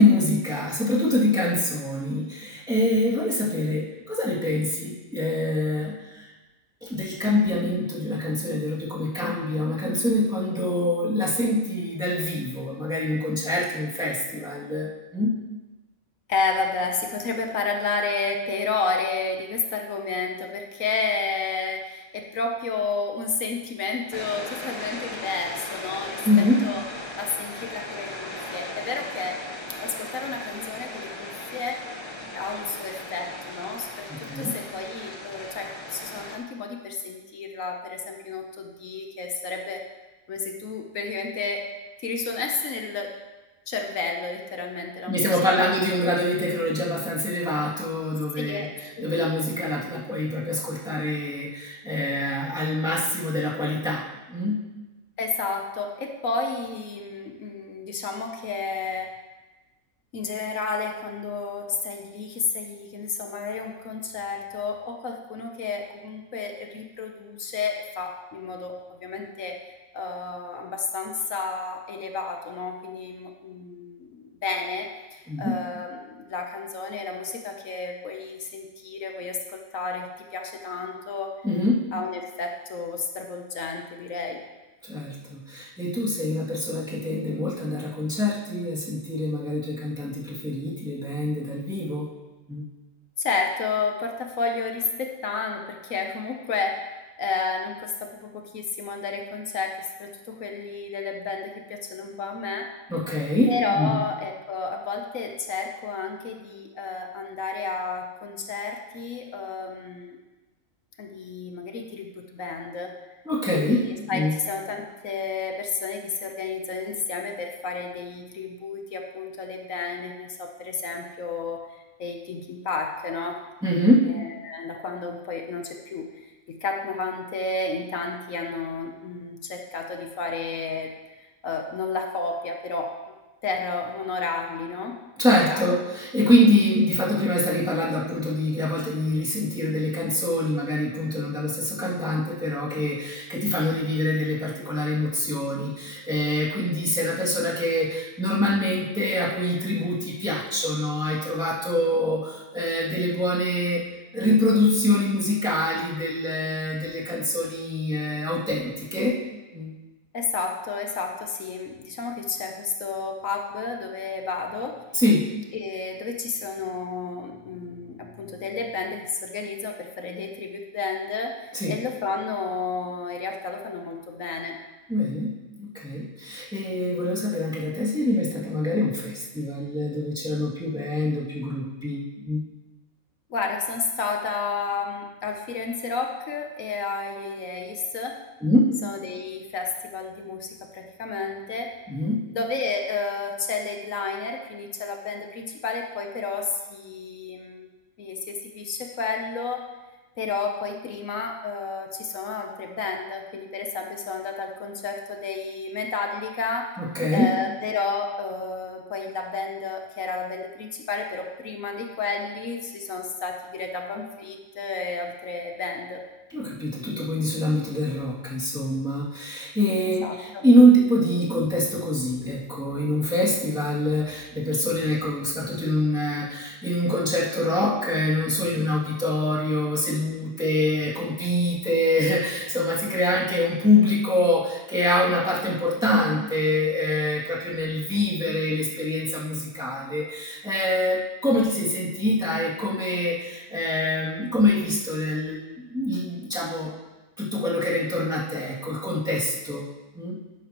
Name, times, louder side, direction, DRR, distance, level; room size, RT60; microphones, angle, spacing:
voice 1, 0.0-6.3 6.8-15.3 26.3-26.6 34.1-34.5 45.1-54.0 54.3-54.6 75.3-75.6 81.4-81.8 84.9-92.1 92.5-92.6 102.9-104.0 113.2-114.3 123.6-124.1 135.2-153.8 154.1-159.2 159.5-159.7 164.9-165.2 171.5-171.8 174.9-175.3 175.6-182.4 188.4-188.7 191.9-192.2 206.8-207.3 216.3-246.7 247.2-249.7 249.9-250.2, left 1 dB, 5° right, -7 dB, 2.4 m, -25 dB
voice 2, 16.3-26.8 27.2-29.4 29.8-31.8 32.3-39.8 40.3-41.7 42.0-43.2 43.7-45.7 48.4-48.7 55.2-59.1 60.1-81.4 81.9-84.4 93.2-96.9 97.2-102.7 103.5-110.2 111.0-112.9 113.5-121.6 122.0-123.5 124.0-133.0 133.4-135.0 135.3-135.6 160.1-164.8 165.5-174.6 183.3-188.2 188.8-191.8 192.3-197.7 198.0-199.7 200.2-206.8 207.1-216.0 220.0-220.4, left 4 dB, 75° left, 3 dB, 1.3 m, -31 dB
sound 1, 24.1-36.4, left 1 dB, 25° left, 1.0 m, -37 dB
11.0 x 11.0 x 3.0 m, 1.1 s
omnidirectional pair, 1.4 m